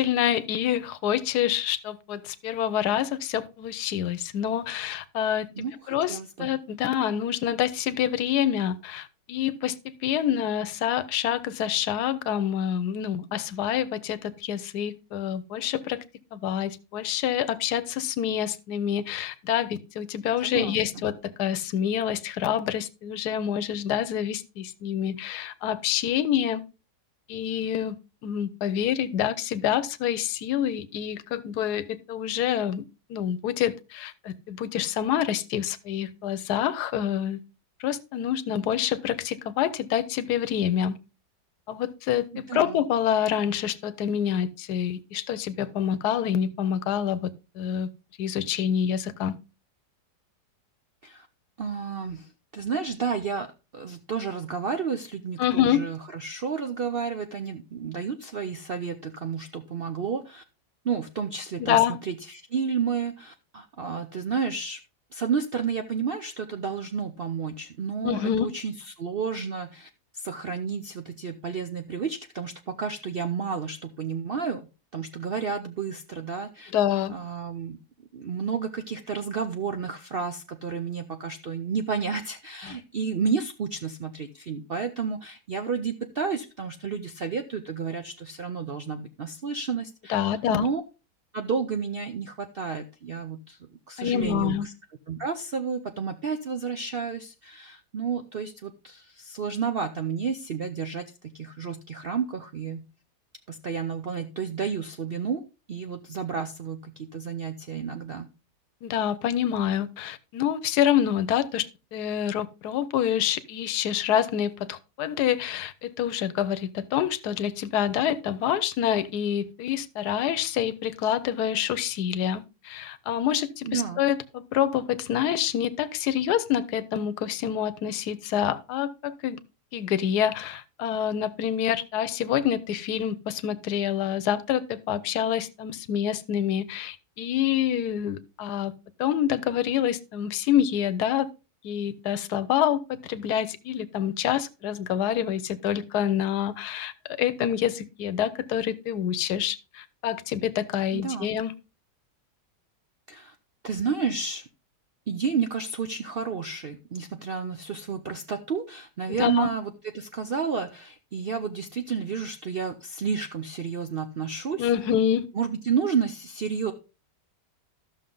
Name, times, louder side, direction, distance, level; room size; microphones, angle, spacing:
voice 1, 0.0-16.0 16.3-26.6 27.3-32.8 33.1-37.4 37.8-40.9 41.7-47.9 48.2-49.3 55.4-55.8 61.6-62.0 68.0-68.5 76.7-77.1 82.6-82.8 90.1-90.7 94.0-94.7 108.8-129.4 129.7-141.3 141.6-151.5 159.2-159.5 164.6-165.3, left 10 dB, 70° left, 1.2 m, -27 dB
voice 2, 5.6-6.5 20.4-20.8 42.3-42.8 51.0-51.3 51.6-53.5 53.7-60.4 60.8-64.8 65.1-74.6 74.9-77.8 78.1-90.8 91.3-93.6 93.9-94.7 95.1-102.8 103.5-108.3 123.6-124.0 150.9-151.3 153.1-153.4 153.6-154.4 155.1-164.7 165.3-166.7, right 6 dB, 70° right, 0.5 m, -31 dB
12.5 x 6.5 x 3.8 m
omnidirectional pair, 1.9 m